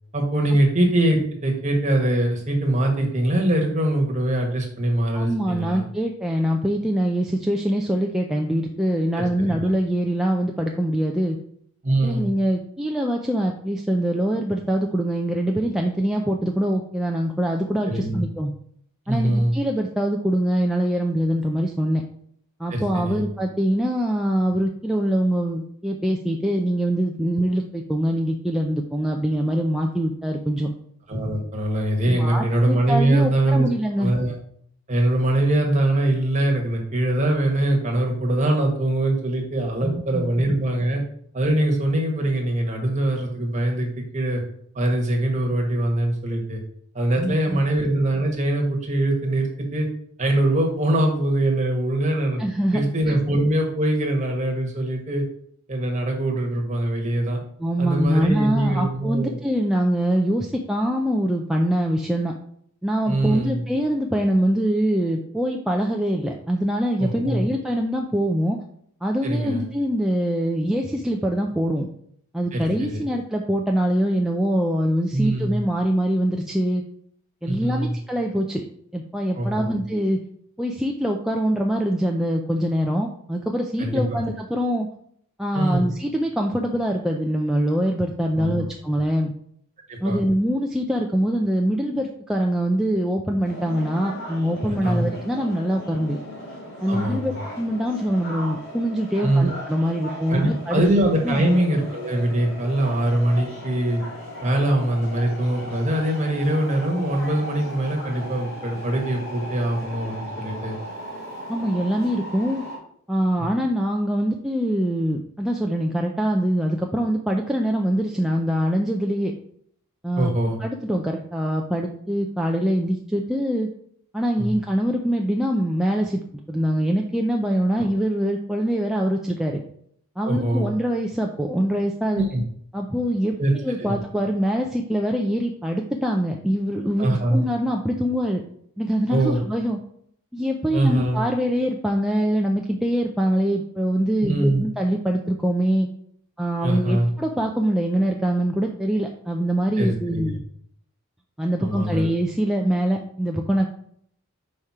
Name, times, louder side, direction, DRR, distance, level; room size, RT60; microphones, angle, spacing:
voice 1, 0.1-5.8 9.4-9.5 11.8-12.3 17.8-18.2 19.1-19.5 22.7-23.2 31.1-33.7 34.0-34.3 34.9-41.0 41.3-44.4 44.7-46.6 46.9-49.9 50.2-52.4 52.7-55.3 55.7-57.4 57.8-59.4 63.1-63.6 67.0-67.5 69.2-69.7 72.5-73.0 75.1-75.6 77.5-77.9 79.4-79.8 83.8-84.2 85.5-85.9 88.3-88.7 89.9-90.2 94.6-95.0 96.9-97.4 99.2-99.6 100.3-104.0 104.4-110.8 113.3-113.5 120.2-120.6 124.4-124.5 127.8-127.9 130.2-130.7 132.1-132.4 133.4-133.5 133.8-133.9 137.0-137.4 139.1-139.4 140.7-141.3 144.2-144.6 146.6-147.1 149.8-150.2 151.6-152.1, right 1 dB, 30° right, 1 dB, 1.3 m, -22 dB
voice 2, 5.1-11.4 12.0-18.5 19.1-22.0 22.6-30.7 32.1-34.1 39.8-40.3 47.2-47.6 52.4-52.8 53.1-53.2 57.6-62.3 62.8-68.6 69.0-71.9 72.3-76.8 77.4-78.6 78.9-80.2 80.6-84.9 85.4-89.3 90.0-96.2 96.8-100.8 101.2-101.4 111.5-112.6 113.1-119.3 120.0-120.3 120.6-123.7 124.1-126.2 126.5-129.6 130.2-132.2 132.7-138.4 138.8-139.8 140.3-145.9 146.4-150.4 151.4-153.7, equal, ahead, 0 dB, 0.3 m, -24 dB
sound 1, 93.4-112.8, equal, 50° left, 2.2 m, -37 dB
5.1 x 4.2 x 4.7 m, 0.65 s
head